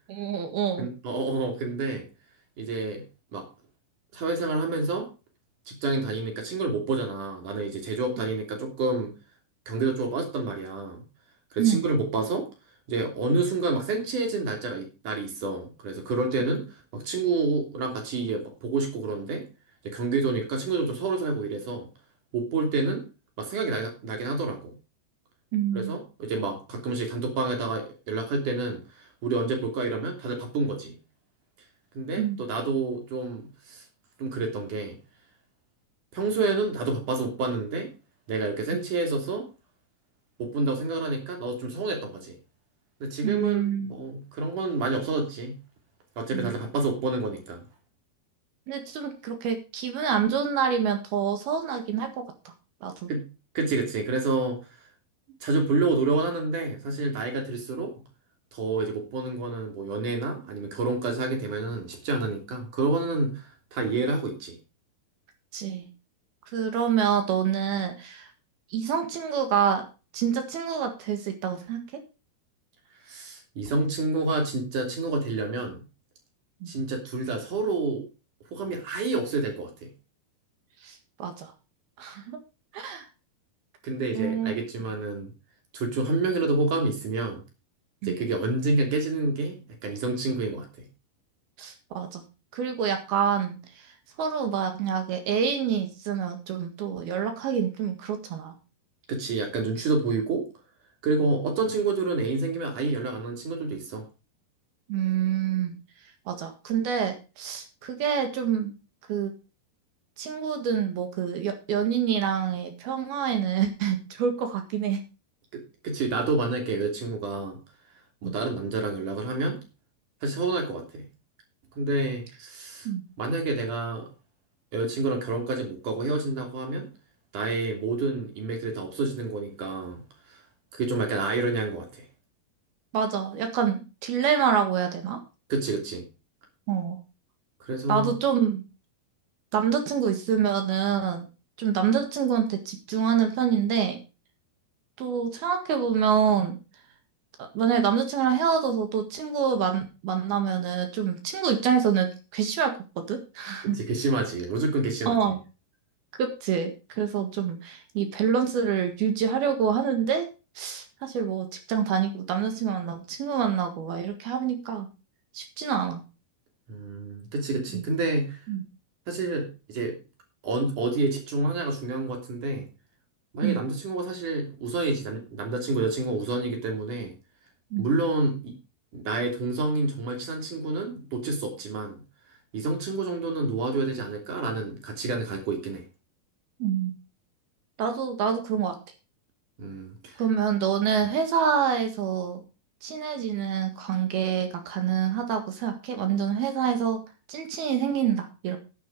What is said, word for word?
어, 어. 근, 어, 어, 어, 근데 이제 막 사회생활 하면서 직장인 다니니까 친구를 못 보잖아. 나는 이제 제조업 다니니까 조금 경제적 쪽으로 빠졌단 말이야. 그래서 응. 친구를 못 봐서 이제 어느 순간 막 센치해진 날짜가 있- 날이 있어. 그래서 그럴 때는 막 친구랑 같이 이제 막 보고 싶고 그러는데 이제 경계도니까 친구들도 서울 살고 이래서 못 볼 때는 막 생각이 나, 나긴 하더라고. 음. 그래서 이제 막 가끔씩 단톡방에다가 연락할 때는 우리 언제 볼까 이러면 다들 바쁜 거지. 근데 또 음. 나도 좀, 좀 그랬던 게 평소에는 나도 바빠서 못 봤는데 내가 이렇게 센치해 있어서 못 본다고 생각을 하니까 나도 좀 서운했던 거지. 근데 지금은 음. 뭐 그런 건 많이 없어졌지. 어차피 다들 음. 바빠서 못 보는 거니까. 근데 좀 그렇게 기분 안 좋은 날이면 더 서운하긴 할 것 같아. 나도. 그, 그치, 그치. 그래서 자주 보려고 노력은 하는데 사실 나이가 들수록 더 이제 못 보는 거는 뭐 연애나 아니면 결혼까지 하게 되면은 쉽지 않으니까 그거는 다 이해를 하고 있지. 그치. 그러면 너는 이성 친구가 진짜 친구가 될 수 있다고 생각해? 이성 친구가 진짜 친구가 되려면 진짜 둘 다 서로 호감이 아예 없어야 될 것 같아. 맞아. 근데 이제 음, 알겠지만은 둘 중 한 명이라도 호감이 있으면 이제 음, 그게 언젠가 깨지는 게 약간 이성 친구인 것 같아. 맞아. 그리고 약간 서로 만약에 애인이 있으면 좀 또 연락하긴 좀 그렇잖아. 그치, 약간 눈치도 보이고 그리고 음, 어떤 친구들은 애인 생기면 아예 연락 안 하는 친구들도 있어. 음, 맞아. 근데 그게 좀 그 친구든 뭐 그 연인이랑의 평화에는 좋을 것 같긴 해. 그, 그치, 나도 만약에 여자친구가 뭐 다른 남자랑 연락을 하면 사실 서운할 것 같아. 근데 음, 만약에 내가 여자친구랑 결혼까지 못 가고 헤어진다고 하면 나의 모든 인맥들이 다 없어지는 거니까 그게 좀 약간 아이러니한 것 같아. 맞아. 약간 딜레마라고 해야 되나? 그치, 그치. 어. 나도 그래서, 좀 남자친구 있으면은 좀 남자친구한테 집중하는 편인데 또 생각해보면 만약에 남자친구랑 헤어져서 또 친구 만, 만나면은 좀 친구 입장에서는 괘씸할 것 같거든? 그치, 괘씸하지. 무조건 괘씸하지. 어, 그치. 그래서 좀 이 밸런스를 유지하려고 하는데 사실 뭐 직장 다니고 남자친구 만나고 친구 만나고 막 이렇게 하니까 쉽지는 않아. 음, 그치, 그치. 근데 음. 사실 이제 어, 어디에 집중하냐가 중요한 것 같은데 만약에 음. 남자친구가 사실 우선이지. 남, 남자친구, 여자친구가 우선이기 때문에 음. 물론 이- 나의 동성인 정말 친한 친구는 놓칠 수 없지만 이성 친구 정도는 놓아줘야 되지 않을까라는 가치관을 갖고 있긴 해. 음. 나도, 나도 그런 것 같아. 음, 그러면 너는 회사에서 친해지는 관계가 가능하다고 생각해? 완전 회사에서 찐친이 생긴다. 이런.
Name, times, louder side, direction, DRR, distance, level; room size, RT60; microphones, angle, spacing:
voice 1, 0.1-0.9 11.6-11.9 25.5-26.0 32.2-32.4 38.7-38.8 43.2-44.0 46.3-46.5 48.7-52.5 52.8-53.1 65.5-65.9 66.5-68.3 68.7-69.8 70.1-72.0 76.6-76.7 80.8-81.5 82.0-82.4 82.7-83.1 84.1-84.6 88.0-88.2 91.6-92.3 92.5-93.9 94.2-98.6 104.9-105.7 106.3-108.7 109.1-109.3 110.2-115.0 118.2-118.4 122.9-123.0 132.9-135.2 136.7-137.0 137.9-138.6 139.5-141.3 141.6-144.0 145.0-146.6 147.4-153.8 155.1-155.4 156.1-160.3 160.6-164.9 165.3-166.0 167.7-167.9 168.5-168.6 173.4-173.6 177.7-177.9 186.6-187.0 187.8-188.8 190.2-192.4 192.8-197.0 197.3-198.6, right 8 dB, 75° right, 6 dB, 3.6 m, -26 dB
voice 2, 0.8-2.1 2.6-3.0 3.3-3.5 4.1-5.1 5.7-9.1 9.7-11.0 11.5-12.5 12.9-16.7 16.9-19.5 19.8-21.9 22.3-23.0 23.4-24.8 25.7-28.8 29.2-30.9 31.9-33.8 34.2-35.0 36.1-37.9 38.3-39.5 40.4-42.4 43.0-45.6 46.2-47.6 53.1-53.3 53.5-54.6 55.4-57.9 58.5-63.4 63.7-64.6 73.1-75.8 76.7-78.1 78.5-79.9 83.8-85.3 85.7-87.4 88.0-90.9 99.1-100.4 101.0-104.0 115.5-117.6 118.2-119.6 120.2-121.1 121.8-122.9 123.2-124.1 124.7-126.9 127.3-130.0 130.7-132.0 135.5-136.1 137.6-138.2 153.6-155.2 166.7-168.4 169.1-170.0 170.4-172.7 173.3-177.1 177.8-178.5 178.9-182.0 182.5-185.8 189.6-190.2, right 3 dB, 55° right, 3 dB, 4.4 m, -28 dB
10.5 x 9.4 x 4.9 m, 0.31 s
omnidirectional pair, 4.6 m